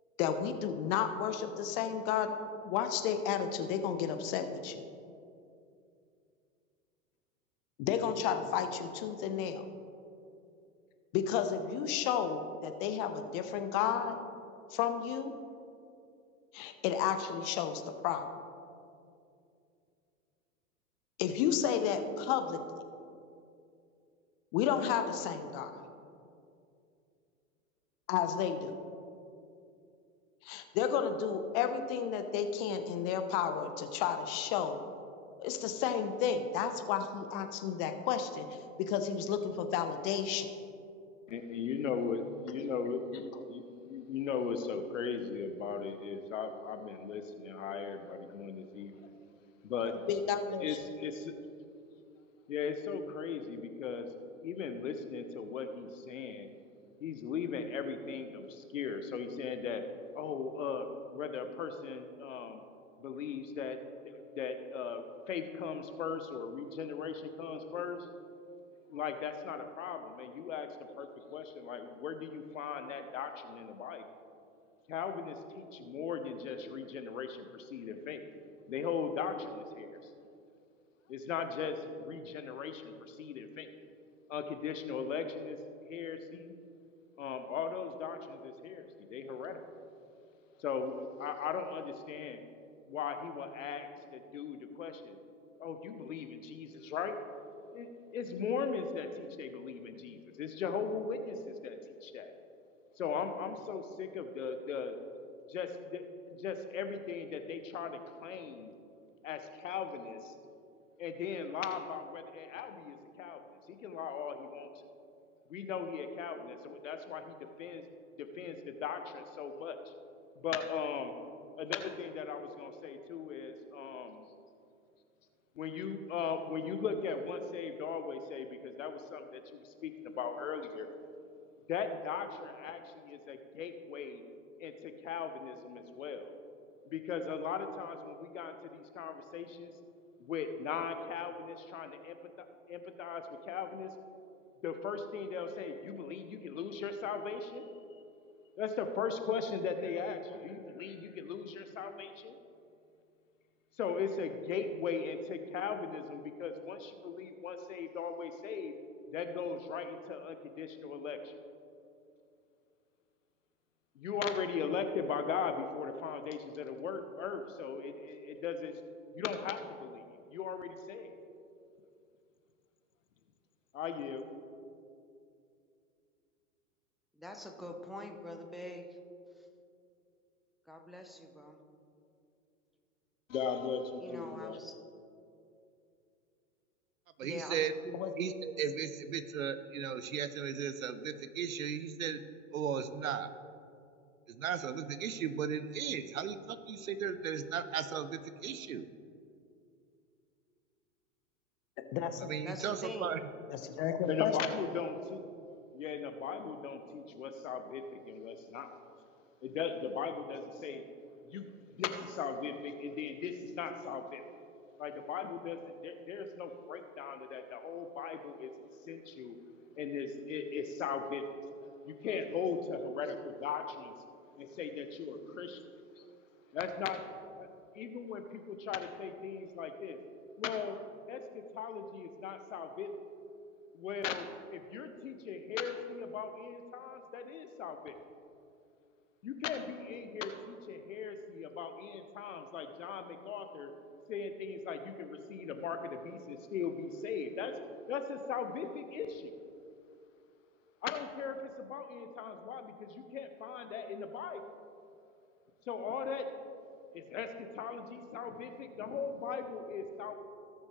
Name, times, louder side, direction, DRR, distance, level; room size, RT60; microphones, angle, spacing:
voice 1, 0.2-2.3 2.6-4.8 7.8-9.6 11.1-14.2 14.7-15.3 16.5-18.3 21.2-22.8 24.5-25.7 28.1-28.8 30.4-34.8 35.4-38.5 38.8-40.5 43.1-43.2 50.1-50.8 188.0-188.1 201.9-202.3 203.6-204.3, left 8 dB, 45° left, 8 dB, 0.9 m, -32 dB
voice 2, 41.3-43.0 43.5-49.2 49.6-49.9 50.6-51.3 52.5-54.1 54.4-56.5 57.0-59.8 60.1-62.6 63.0-63.8 64.0-68.1 68.9-74.0 74.9-78.3 78.7-80.1 81.1-83.7 84.3-85.6 85.9-86.5 87.2-89.9 90.6-92.4 92.9-95.2 95.6-97.2 97.7-102.3 103.0-105.0 105.5-108.7 109.2-110.3 111.0-113.4 113.7-114.7 115.5-117.8 118.2-119.8 120.4-121.1 121.6-124.3 125.6-130.9 131.7-134.2 134.6-136.3 136.9-139.7 140.2-142.2 142.7-143.9 144.6-147.7 148.6-152.4 153.8-158.7 159.1-161.3 163.9-168.8 169.1-170.0 170.3-171.2 173.7-174.3 183.3-184.6 204.1-205.2 205.7-208.8 209.4-210.8 211.3-214.2 214.8-218.5 218.8-219.4 219.8-221.3 221.8-223.9 224.4-225.6 226.0-226.1 226.5-227.0 227.4-227.5 227.7-230.0 230.4-230.8 231.1-232.9 233.7-237.9 239.2-243.7 244.1-247.5 247.9-249.4 250.8-254.4 255.7-256.3 256.9-260.2, left 6 dB, 70° left, 8 dB, 1.0 m, -38 dB
voice 3, 177.2-178.9 180.7-181.6 184.0-184.7 187.2-188.0 202.4-203.1, left 1 dB, ahead, 2 dB, 0.7 m, -44 dB
voice 4, 187.2-187.7 188.2-192.2 192.5-193.3 194.3-198.8 202.2-203.2, right 7 dB, 80° right, 13 dB, 0.7 m, -36 dB
17.5 x 6.4 x 3.2 m, 2.5 s
hypercardioid pair, 100°, 40 cm